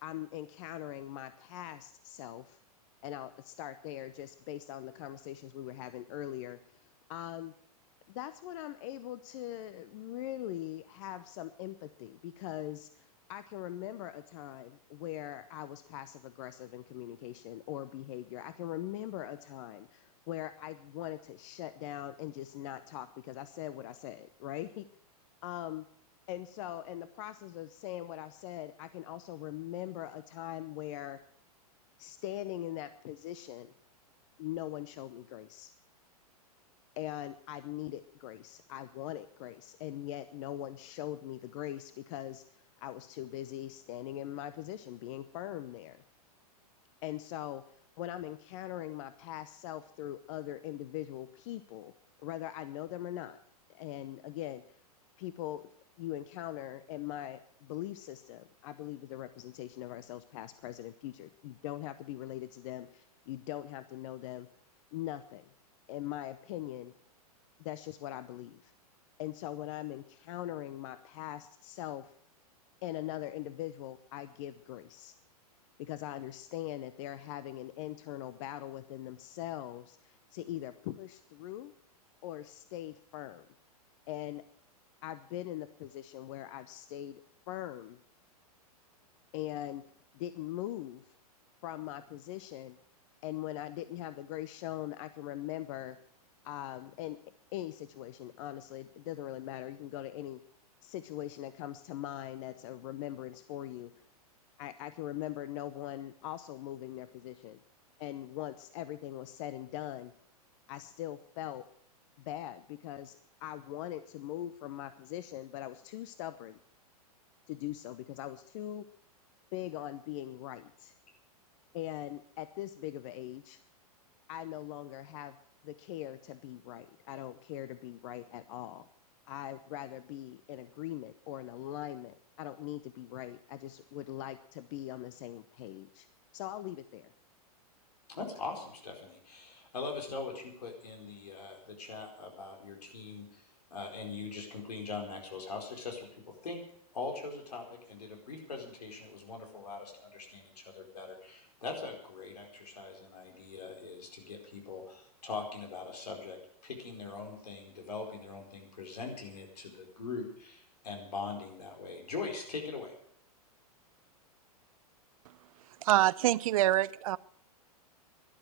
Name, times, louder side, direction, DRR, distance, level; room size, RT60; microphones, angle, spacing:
voice 1, 0.0-2.6 3.0-7.5 8.1-24.9 25.4-25.9 26.3-31.2 32.0-33.7 34.4-35.7 37.0-46.0 47.0-51.9 52.2-53.4 53.7-54.6 55.2-55.6 56.0-64.5 64.9-65.5 65.9-66.9 67.6-68.7 69.2-72.1 72.8-75.1 75.8-81.7 82.2-83.5 84.1-84.4 85.0-87.2 87.5-88.0 89.3-89.8 90.1-91.1 91.6-92.8 93.2-96.0 96.4-97.2 97.5-100.4 100.8-103.9 104.6-107.6 108.0-110.1 110.7-111.6 112.2-116.6 117.5-118.8 119.5-120.9 121.7-123.6 124.3-125.4 125.6-128.9 129.3-136.1 136.3-137.1, left 13 dB, 50° left, 12 dB, 0.8 m, -41 dB
voice 2, 138.1-146.6 146.9-156.4 156.6-162.9, left 4 dB, 80° left, 2 dB, 4.6 m, -42 dB
voice 3, 165.8-167.2, right 14 dB, 60° right, 20 dB, 0.5 m, -26 dB
12.5 x 11.5 x 8.0 m, 0.62 s
hypercardioid pair, 115°, 20 cm